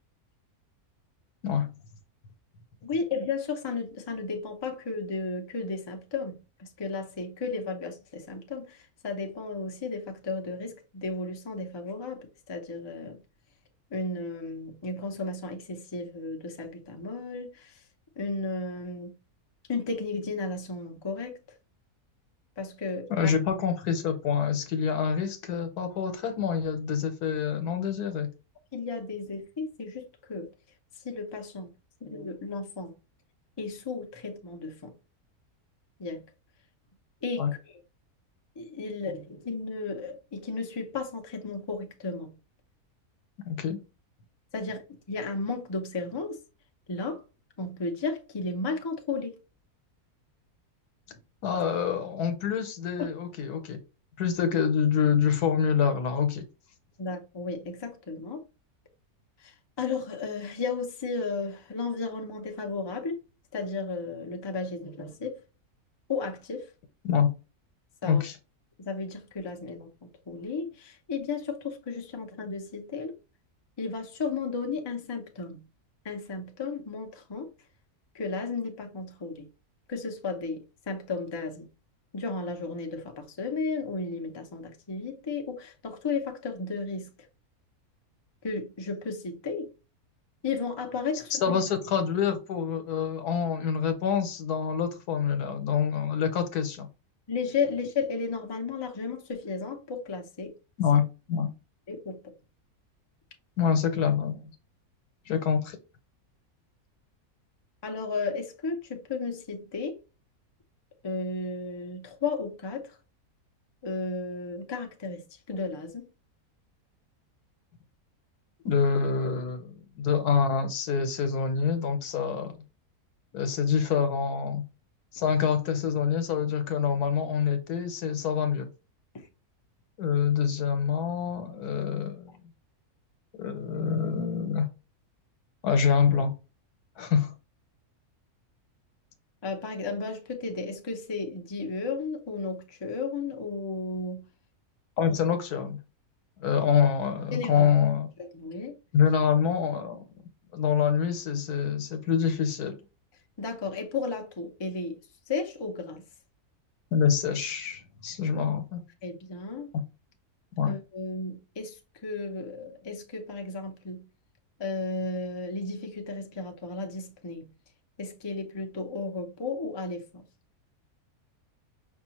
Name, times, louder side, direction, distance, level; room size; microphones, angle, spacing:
voice 1, 2.8-12.2 12.5-13.2 13.9-17.8 18.2-19.1 19.7-21.4 22.6-23.1 28.7-30.5 31.0-31.7 32.0-32.9 33.6-35.0 36.0-36.2 37.2-37.7 38.6-42.3 44.5-44.8 45.1-46.4 46.9-47.2 47.6-49.4 57.0-58.4 59.4-63.2 63.5-65.4 66.1-66.7 68.0-68.2 68.9-73.1 73.8-75.6 76.0-77.5 78.1-79.5 79.9-81.7 82.1-87.1 88.4-89.7 90.4-91.4 97.3-100.5 101.9-102.2 107.8-110.0 111.0-113.0 113.8-115.2 115.5-116.1 129.1-129.3 139.4-144.3 147.3-147.7 148.2-148.7 153.4-155.0 155.3-156.0 159.0-159.7 160.7-164.1 164.6-167.5 168.0-170.2, left 4 dB, 35° left, 0.4 m, -34 dB
voice 2, 23.1-28.3 37.4-37.5 43.4-43.8 51.4-53.8 54.2-56.4 67.0-67.3 68.0-68.4 91.4-96.9 100.8-101.5 103.6-104.5 105.3-105.8 118.6-122.5 123.3-124.6 125.1-128.7 130.0-132.3 133.4-134.7 135.6-136.4 137.0-137.3 145.0-145.8 146.4-148.1 148.9-150.0 150.5-152.8 156.9-158.8 159.7-159.8 160.6-160.8, left 7 dB, 80° left, 1.3 m, -26 dB
5.4 x 2.3 x 2.9 m
omnidirectional pair, 1.6 m